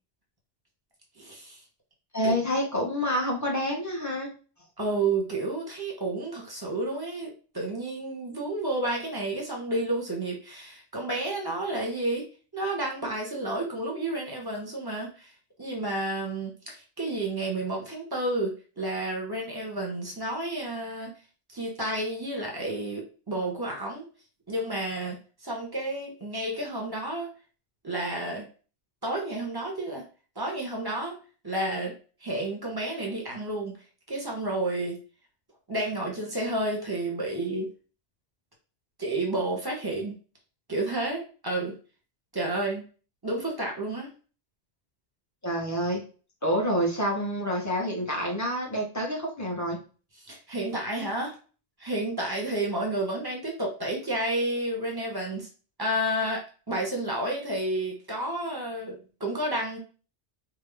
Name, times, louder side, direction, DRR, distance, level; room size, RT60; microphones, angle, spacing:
voice 1, 1.2-1.6 2.2-2.4 4.8-12.2 12.5-15.3 15.6-21.1 21.5-24.1 24.5-25.2 25.4-27.3 27.8-28.4 29.0-30.0 30.4-31.2 31.4-31.9 32.2-33.7 34.1-35.0 35.7-37.7 39.0-40.2 40.7-41.7 42.3-42.8 43.2-44.1 50.2-51.3 51.8-55.5 55.8-59.8, right 1 dB, 20° right, -1 dB, 0.9 m, -31 dB
voice 2, 2.1-4.3 45.4-46.0 46.4-49.8, equal, 15° left, -1 dB, 0.8 m, -28 dB
3.5 x 2.3 x 3.3 m, 0.37 s
omnidirectional pair, 1.2 m